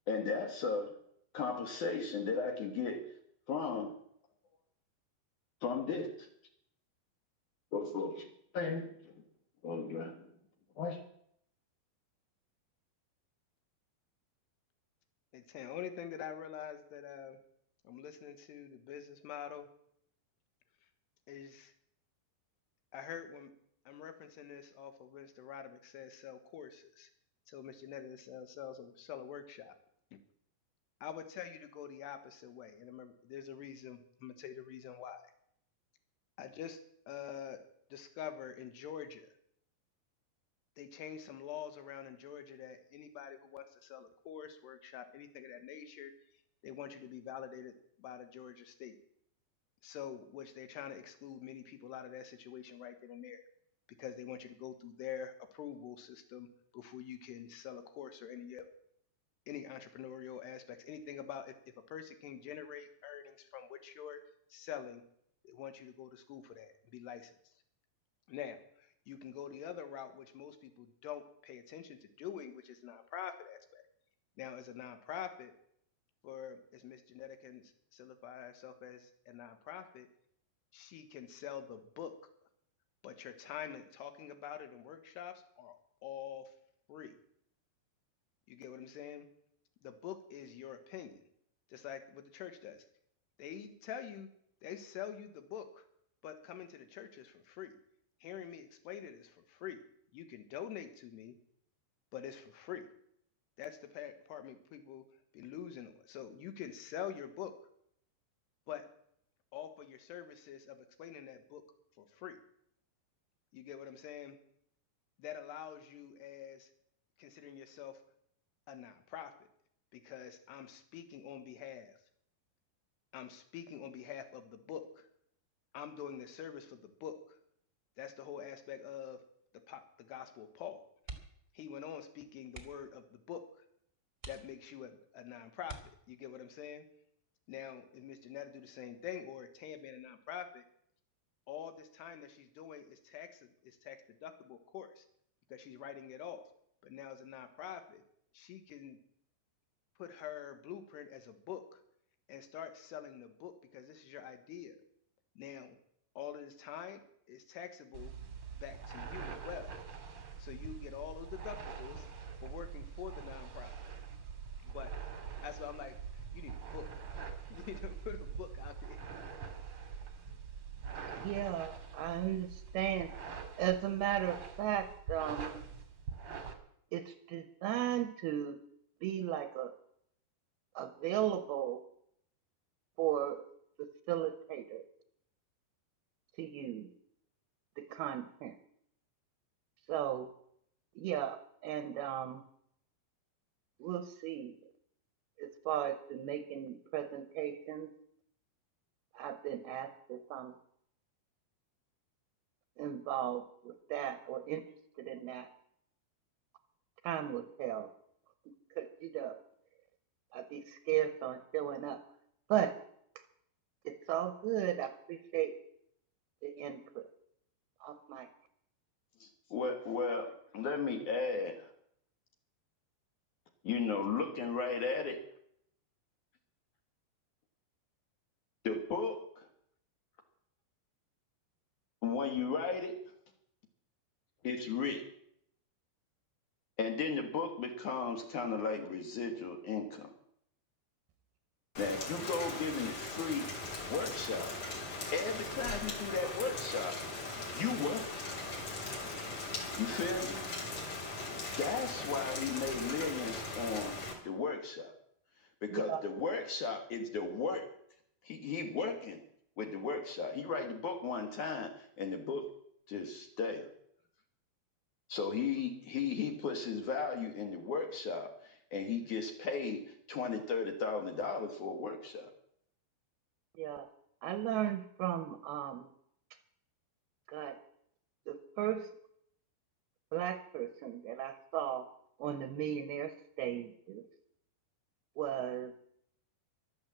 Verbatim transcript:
And that's a compensation that I can get from from this. Go for it. And photograph. What? They tell the only thing that I realized that uh, I'm listening to the business model is I heard when I'm referencing this off of Mister Roderick says sell courses. So Mister Janetta sells sells a sell a workshop. I would tell you to go the opposite way, and I'm, there's a reason. I'm gonna tell you the reason why. I just uh, discovered in Georgia, they changed some laws around in Georgia that anybody who wants to sell a course, workshop, anything of that nature, they want you to be validated by the Georgia state. So, which they're trying to exclude many people out of that situation right then and there, because they want you to go through their approval system before you can sell a course or any of any entrepreneurial aspects, anything about if, if a person can generate earnings from what you're selling, they want you to go to school for that and be licensed. Now, you can go the other route, which most people don't pay attention to doing, which is nonprofit aspect. Now, as a nonprofit, or as Miss Janetta can solidify herself as a nonprofit, she can sell the book, but your time in talking about it in workshops are all free. You get what I'm saying? The book is your opinion, just like what the church does. They tell you, they sell you the book, but coming to the church is for free. Hearing me explain it is for free. You can donate to me, but it's for free. That's the part people be losing on. So you can sell your book, but offer your services of explaining that book for free. You get what I'm saying? That allows you as considering yourself a nonprofit, because I'm speaking on behalf. I'm speaking on behalf of the book. I'm doing the service for the book. That's the whole aspect of the the Gospel of Paul. He went on speaking the word of the book. That makes you a, a nonprofit. You get what I'm saying? Now, if Miss Janetta do the same thing, or Tam being a nonprofit, all this time that she's doing is tax is tax deductible, of course, because she's writing it off. But now as a nonprofit, she can put her blueprint as a book and start selling the book, because this is your idea. Now, all of this time is taxable back to you as well. So you get all those deductibles for working for the nonprofit. But that's why I'm like, you need a book. You need to put a book out there. Yeah, I understand. As a matter of fact, um, it's designed to be like a available for facilitators to use the content. So, yeah, and um, we'll see. As far as the making presentations, I've been asked if I'm involved with that or interested in that. Time will tell, because, you know, I'd be scared on showing up. But it's all good. I appreciate the input. Off mic. Well, well, let me add, you know, looking right at it, the book, when you write it, it's written. And then the book becomes kind of like residual income. Now, if you go give a free workshop, every time you do that workshop, you work. You feel me? That's why we made millions on the workshop. Because yeah. The workshop is the work. He he working with the workshop. He write the book one time and the book just stay. So he he he puts his value in the workshop, and he gets paid twenty, thirty thousand dollars for a workshop. Yeah, I learned from um God, the first Black person that I saw on the millionaire stages was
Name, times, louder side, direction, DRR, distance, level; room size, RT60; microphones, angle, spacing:
voice 1, 0.1-1.0 1.3-3.0 3.5-3.9 5.6-6.3 7.7-8.3 8.5-9.1 9.6-10.2 10.8-11.0 219.2-221.7 223.6-225.2 228.6-229.5 232.0-232.9 234.4-235.1 236.8-240.1 241.8-243.5 243.9-244.5 245.1-247.0 247.5-248.2 249.8-250.4 251.1-251.2 251.6-254.0 254.2-254.9 255.6-257.7 258.2-259.2 259.6-262.5 262.9-263.7 265.1-272.3, left 5 dB, 60° left, 4 dB, 2.3 m, -35 dB
voice 2, 15.3-17.4 17.9-19.7 21.3-21.7 22.9-23.5 23.9-27.1 27.5-29.7 31.0-35.3 36.4-36.8 37.1-37.6 37.9-39.3 40.8-46.1 46.6-49.0 49.8-53.4 54.0-56.5 56.7-58.7 59.5-61.5 61.9-64.2 64.5-65.0 65.5-67.5 68.3-73.9 74.4-75.5 76.2-80.1 80.7-82.1 83.0-86.5 86.9-87.1 88.5-89.3 89.8-91.2 91.7-92.9 93.4-94.3 94.6-95.8 96.2-97.8 98.2-99.8 100.1-101.4 102.1-102.9 103.6-105.0 105.3-107.5 108.7-108.9 109.5-111.6 112.0-112.4 113.5-114.4 115.2-116.7 117.2-118.0 118.7-119.3 119.9-122.0 123.1-125.1 125.7-127.4 128.0-129.2 129.7-130.9 131.5-133.7 134.3-135.8 136.1-136.8 137.5-140.6 141.5-145.1 145.5-146.4 146.8-148.0 148.3-149.0 150.0-151.8 152.3-154.8 155.4-155.8 156.2-157.0 157.3-158.1 158.6-159.7 160.4-162.1 162.4-163.7 164.6-164.9 165.4-166.9 167.5-169.0, left 9 dB, 75° left, 8 dB, 3.4 m, -46 dB
sound 1, 131.0-131.5 131.8-132.0 132.5-133.0 133.6-133.7 134.2-134.9 135.6-136.4 138.0-138.3 138.6-138.7, right 3 dB, 20° right, 1.5 m, -49 dB
sound 2, 157.9-176.5, right 6 dB, 45° right, 1.9 m, -44 dB
voice 3, 171.1-173.1 173.6-175.6 176.9-178.6 179.0-179.8 180.8-181.8 183.0-183.5 183.8-184.9 186.4-186.9 187.8-188.6 189.9-190.3 191.0-192.4 193.8-194.5 195.4-197.9 199.1-200.6 202.8-204.7 205.0-205.5 207.0-207.9 208.8-209.4 210.3-212.0 212.5-212.8 213.9-215.6 216.4-217.1 217.8-218.3 255.7-256.0 273.6-273.9 274.2-275.9 277.3-277.6 278.3-278.9 280.1-281.9 282.2-284.1 285.2-285.7, right 11 dB, 75° right, 9 dB, 2.6 m, -36 dB
Rain, 241.8-254.1, left 3 dB, 40° left, 4.2 m, -40 dB
14.5 x 12.0 x 7.4 m, 0.69 s
omnidirectional pair, 5.0 m